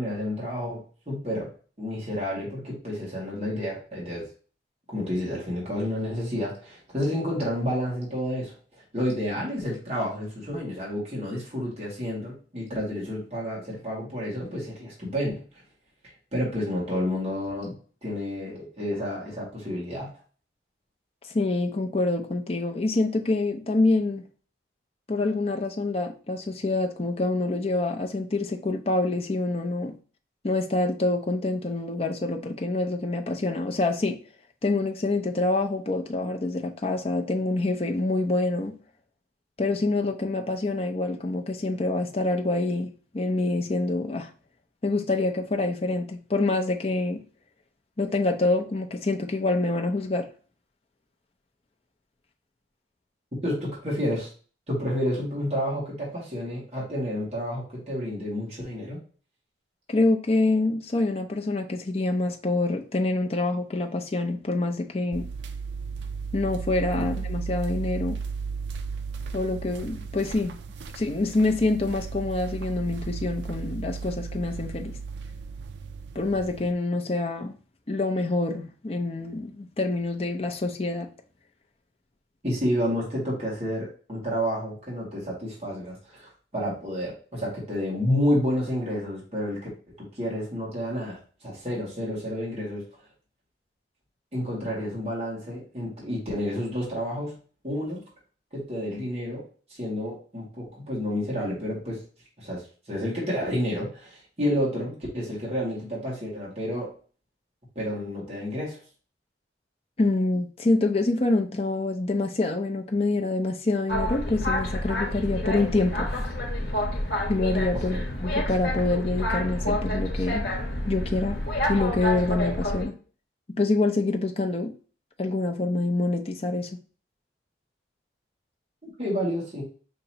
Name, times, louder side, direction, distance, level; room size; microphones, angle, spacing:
voice 1, 0.0-1.5 1.8-4.3 4.9-15.4 16.3-17.7 18.0-20.1 53.4-54.3 54.7-59.0 67.0-67.1 82.4-89.6 90.1-92.8 94.3-97.4 97.6-98.0 98.5-99.4 99.7-102.0 102.4-102.6 102.9-106.9 107.8-108.8 117.8-118.0 128.8-129.6, equal, 35° right, 1.9 m, -30 dB
voice 2, 21.3-24.2 25.1-30.0 30.4-34.2 34.6-38.7 39.6-44.3 44.8-47.2 48.0-50.3 59.9-65.3 66.3-68.2 69.3-70.6 71.0-75.0 76.1-77.6 77.9-81.1 110.0-116.1 117.3-120.4 120.9-121.4 121.7-122.9 123.6-124.7 125.2-126.7, left 2 dB, 30° left, 0.5 m, -26 dB
sound 1, 65.1-76.7, right 5 dB, 70° right, 0.4 m, -35 dB
Boat Water vehicle, 113.9-122.9, left 1 dB, 60° left, 1.1 m, -28 dB
5.4 x 2.9 x 2.8 m
head